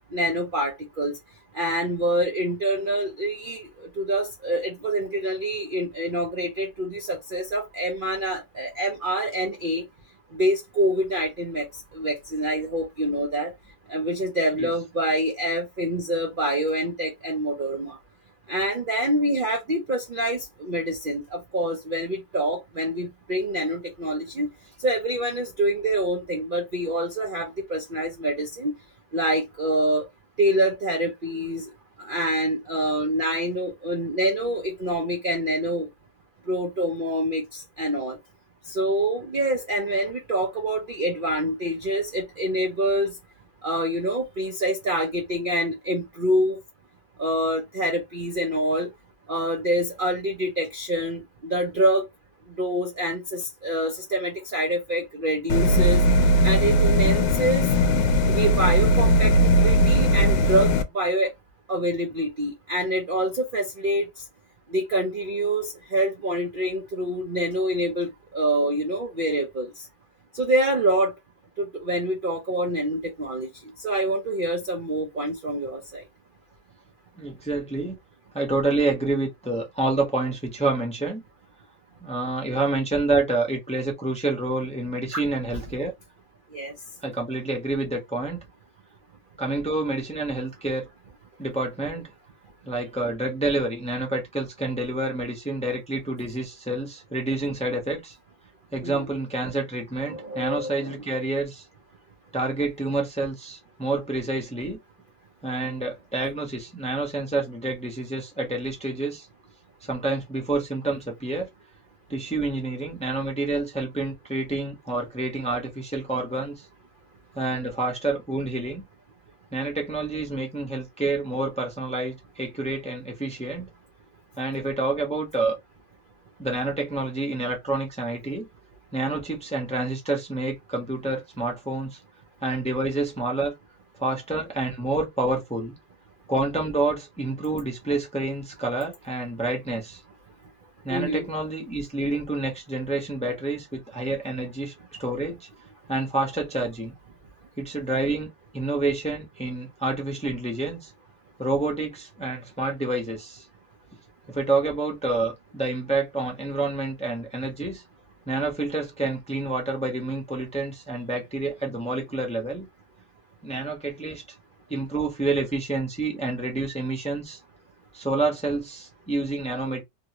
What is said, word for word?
nanoparticles and were internally to the uh, it was internally in, inaugurated to the success of mRNA, mRNA based COVID nineteen vac- vaccine. I hope you know that, uh, which is developed Yes. by Pfizer, BioNTech, and Moderna. And then we have the personalized medicine. Of course, when we talk, when we bring nanotechnology, so everyone is doing their own thing, but we also have the personalized medicine like uh, tailored therapies and uh, nano, uh, nano-economic and nano proteomics and all. So yes, and when we talk about the advantages, it enables uh, you know precise targeting and improve uh, therapies and all. Uh, there's early detection, the drug dose and sys- uh, systematic side effect reduces, and it enhances the biocompatibility and drug bioavailability, and it also facilitates the continuous health monitoring through nano-enabled, uh, you know, wearables. So there are a lot to, when we talk about nanotechnology. So I want to hear some more points from your side. Exactly. I totally agree with uh, all the points which you have mentioned. Uh, you have mentioned that uh, it plays a crucial role in medicine and healthcare. Yes. I completely agree with that point. Coming to medicine and healthcare department, like uh, drug delivery, nanoparticles can deliver medicine directly to disease cells, reducing side effects. Hmm. Example in cancer treatment, nano-sized carriers target tumor cells more precisely. And uh, diagnosis, nanosensors detect diseases at early stages, sometimes before symptoms appear. Tissue engineering, nanomaterials help in treating or creating artificial organs and faster wound healing. Nanotechnology is making healthcare more personalized, accurate, and efficient. And if I talk about uh, the nanotechnology in electronics and I T, nanochips and transistors make computer, smartphones, and devices smaller, faster, and more powerful. Quantum dots improve display screens color and brightness. Mm-hmm. Nanotechnology is leading to next generation batteries with higher energy s- storage and faster charging. It's driving innovation in artificial intelligence, robotics, and smart devices. If I talk about uh, the impact on environment and energies, nanofilters can clean water by removing pollutants and bacteria at the molecular level. Nanocatalysts improve fuel efficiency and reduce emissions. Solar cells using nanomet-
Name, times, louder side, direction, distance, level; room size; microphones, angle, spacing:
voice 1, 0.1-1.1 1.5-9.8 10.3-11.7 11.9-13.5 13.9-18.0 18.5-24.5 24.8-28.7 29.1-30.0 30.4-31.7 32.0-35.9 36.5-38.2 38.7-43.1 43.6-46.6 47.2-48.9 49.3-52.0 52.6-56.0 56.4-57.7 58.3-61.3 61.7-64.1 64.7-69.7 70.3-71.1 71.7-73.5 73.8-76.0 85.1-85.2 85.5-85.7 86.5-86.7 98.8-99.1 100.0-100.9 140.9-141.3, right 1 dB, 65° right, 0.5 m, -26 dB
Electricity generator loop, 55.5-60.8, equal, 90° left, 1.3 m, -19 dB
voice 2, 77.2-77.9 78.3-81.2 82.0-85.9 87.0-88.4 89.4-90.9 91.4-92.1 92.6-98.2 98.7-101.7 102.3-104.8 105.4-109.3 109.8-111.5 112.1-116.7 117.4-118.8 119.5-123.7 124.4-125.6 126.4-128.5 128.9-132.0 132.4-133.5 134.0-135.7 136.3-140.0 140.8-144.7 145.0-145.5 145.9-146.9 147.6-150.9 151.4-153.5 154.3-157.8 158.3-162.7 163.4-164.2 164.7-167.4 167.9-169.8, right 2 dB, 5° left, 0.5 m, -28 dB
3.0 x 2.8 x 2.9 m
omnidirectional pair, 1.9 m